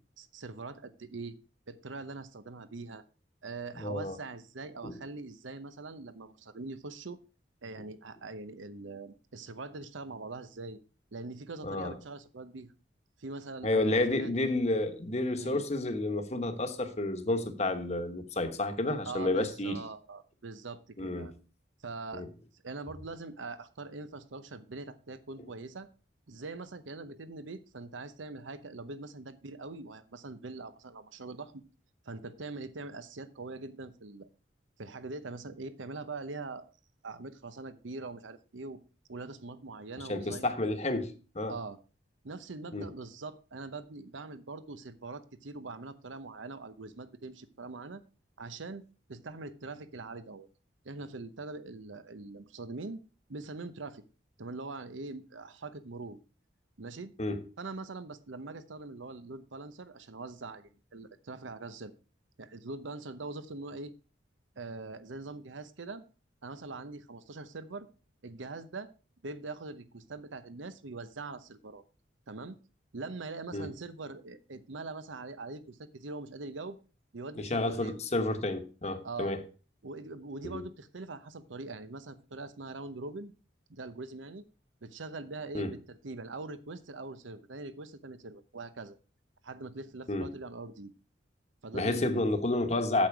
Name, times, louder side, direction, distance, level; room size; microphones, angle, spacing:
voice 1, 0.2-1.4 1.7-3.0 3.4-7.2 7.6-10.8 11.1-12.7 13.2-14.3 15.4-15.6 19.0-21.3 21.8-22.2 22.6-25.9 26.3-31.6 32.0-34.3 34.8-36.7 37.0-38.8 39.1-40.5 41.5-41.8 42.2-48.0 48.4-48.8 49.1-50.5 50.8-53.0 53.3-54.0 54.4-56.2 56.8-57.1 57.6-61.9 62.4-63.9 64.6-66.0 66.4-67.9 68.2-68.9 69.2-71.8 72.3-72.6 72.9-76.8 77.1-77.9 79.0-79.4 79.8-83.3 83.7-84.4 84.8-89.0 89.4-90.9 91.6-92.3, right 3 dB, 85° right, 0.8 m, -43 dB
voice 2, 3.8-4.2 4.8-4.9 11.6-11.9 13.6-19.8 21.0-21.3 22.1-22.3 40.1-41.5 42.7-42.9 57.2-57.4 73.5-73.7 77.4-79.4 80.4-80.6 85.5-85.7 90.1-90.3 91.7-93.1, left 2 dB, 35° left, 1.1 m, -30 dB
8.6 x 7.9 x 4.6 m
head